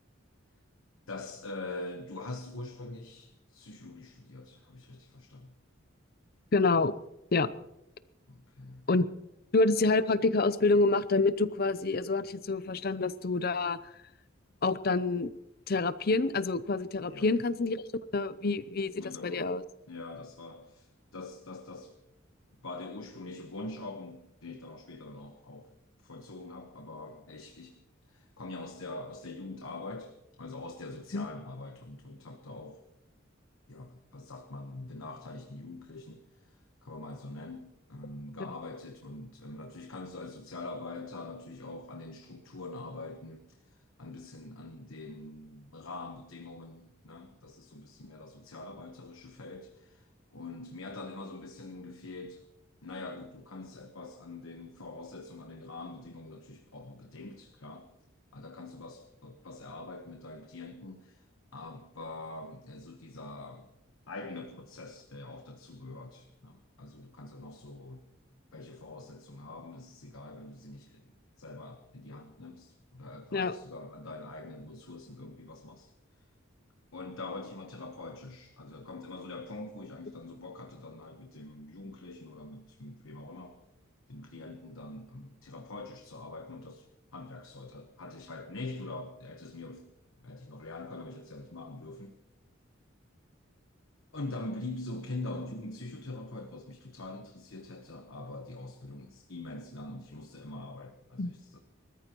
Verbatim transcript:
Das, äh, du hast ursprünglich Psychologie studiert, habe ich richtig verstanden? Genau, ja. Okay. Und du hattest die Heilpraktika-Ausbildung gemacht, damit du quasi, also hatte ich jetzt so verstanden, dass du da auch dann therapieren, also quasi therapieren Ja, kannst in die Richtung, oder wie, wie sieht das bei dir aus? wunderbar. Ja, das war, das, das, das war der ursprüngliche Wunsch auch, und den ich dann auch später dann auch, auch vollzogen habe. Aber ich, ich komme ja aus der, aus der Jugendarbeit, also aus der sozialen Arbeit, und, und habe da auch, ja, was sagt man, benachteiligten Jugendlichen, kann man mal so nennen, ähm, Ja, gearbeitet. Und ähm, natürlich kannst du als Sozialarbeiter natürlich auch an den Strukturen arbeiten, ein bisschen an den Rahmenbedingungen. Ne? Das ist so ein bisschen mehr das sozialarbeiterische Feld. Und mir hat dann immer so ein bisschen gefehlt, naja, du, du kannst etwas an den Voraussetzungen, an den Rahmenbedingungen natürlich auch noch bedingt, klar. Also da kannst du was, was erarbeiten mit deinen Klienten. Aber also dieser eigene Prozess, der ja auch dazu gehört. Ne? Also du kannst ja noch so welche Voraussetzungen haben, es ist egal, wenn du sie nicht selber in die Hand nimmst oder quasi ja, sogar an deinen eigenen Ressourcen irgendwie was machst. Und da wollte ich immer therapeutisch. Also da kommt immer so der Punkt, wo ich eigentlich dann so Bock hatte, dann halt mit dem Jugendlichen oder mit, mit wem auch immer, dem Klienten dann ähm, therapeutisch zu arbeiten, und das Handwerkszeug hatte ich halt nicht, oder hätte es mir hätte ich noch lernen können, aber ich hätte es ja nicht machen dürfen. Und dann blieb so Kinder- und Jugendpsychotherapeut, was mich total interessiert hätte, aber die Ausbildung ist immens lang und ich musste immer arbeiten. Also ich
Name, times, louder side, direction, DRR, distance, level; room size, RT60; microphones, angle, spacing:
voice 1, 1.1-5.6 8.3-8.9 17.1-17.3 19.0-19.5 19.9-21.9 22.6-25.7 26.0-27.8 28.1-32.8 33.7-52.4 52.8-57.9 58.3-61.3 61.5-63.7 64.1-68.0 68.5-75.9 76.9-83.6 84.1-86.9 87.1-89.8 90.2-92.1 94.1-101.6, left 2 dB, 80° left, 4 dB, 1.2 m, -44 dB
voice 2, 6.5-6.9 7.3-7.5 8.9-9.1 9.5-13.8 14.6-15.3 15.7-17.8 18.1-19.6 31.1-31.3 38.4-38.5 73.3-73.5 101.2-101.3, left 3 dB, 50° left, 15 dB, 0.6 m, -27 dB
30.0 x 14.0 x 3.0 m, 0.86 s
head